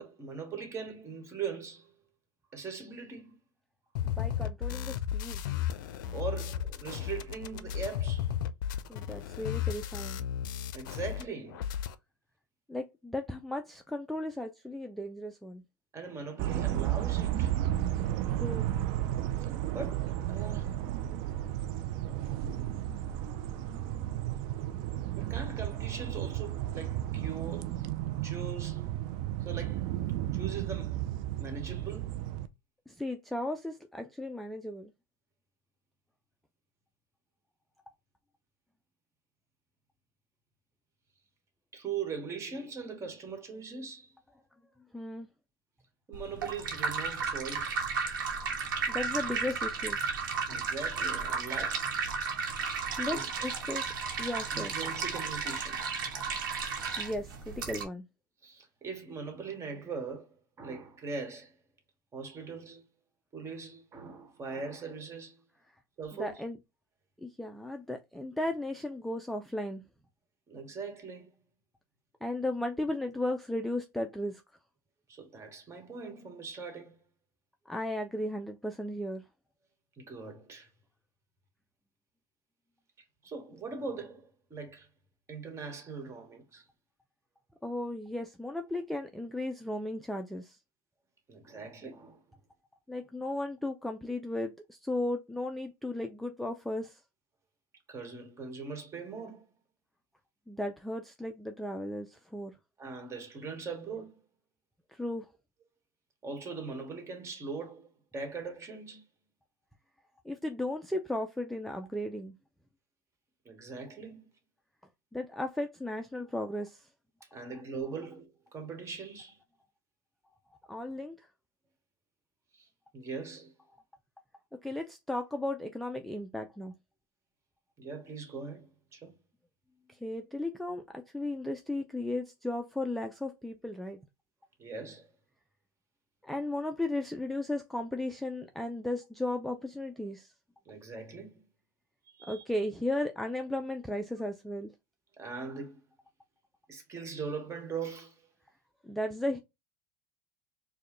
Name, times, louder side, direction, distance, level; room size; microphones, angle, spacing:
voice 1, 0.0-1.9 2.5-3.4 6.1-8.3 10.7-11.7 15.9-17.5 19.4-20.7 25.1-27.9 28.2-28.9 29.4-29.9 30.3-31.1 31.4-32.2 41.7-44.1 46.1-47.8 50.5-51.9 53.1-53.3 54.5-55.9 58.4-61.6 62.1-62.9 63.3-65.4 66.0-66.4 70.5-71.3 75.1-77.0 80.0-80.7 83.2-84.9 85.3-86.6 91.3-92.2 97.9-99.4 102.8-104.2 106.2-109.0 113.4-114.3 117.3-119.4 122.5-122.7 122.9-123.5 127.8-129.2 134.6-135.1 140.6-141.4 142.2-142.4 145.2-145.8 146.7-148.2, right 5 dB, 25° right, 1.4 m, -41 dB
sound 1, 3.9-11.2 11.5-11.9, left 10 dB, 70° left, 0.5 m, -34 dB
voice 2, 4.0-5.5 8.9-10.2 12.7-15.6 18.4-18.7 32.9-34.9 44.9-45.3 48.9-50.0 53.0-53.8 54.2-54.7 57.0-58.1 66.2-66.6 67.2-69.8 72.2-74.4 77.7-79.2 87.6-90.6 92.9-97.0 100.5-102.6 104.9-105.3 110.3-112.4 115.1-116.9 120.7-121.3 124.6-126.8 129.9-134.0 136.2-140.3 142.3-144.7 148.8-149.4, left 1 dB, ahead, 0.4 m, -35 dB
gafarró pineda, 16.4-32.5, right 12 dB, 55° right, 0.5 m, -33 dB
sound 2, 46.1-57.8, right 5 dB, 80° right, 1.1 m, -34 dB
4.7 x 2.2 x 3.0 m
hypercardioid pair, 100°, 11 cm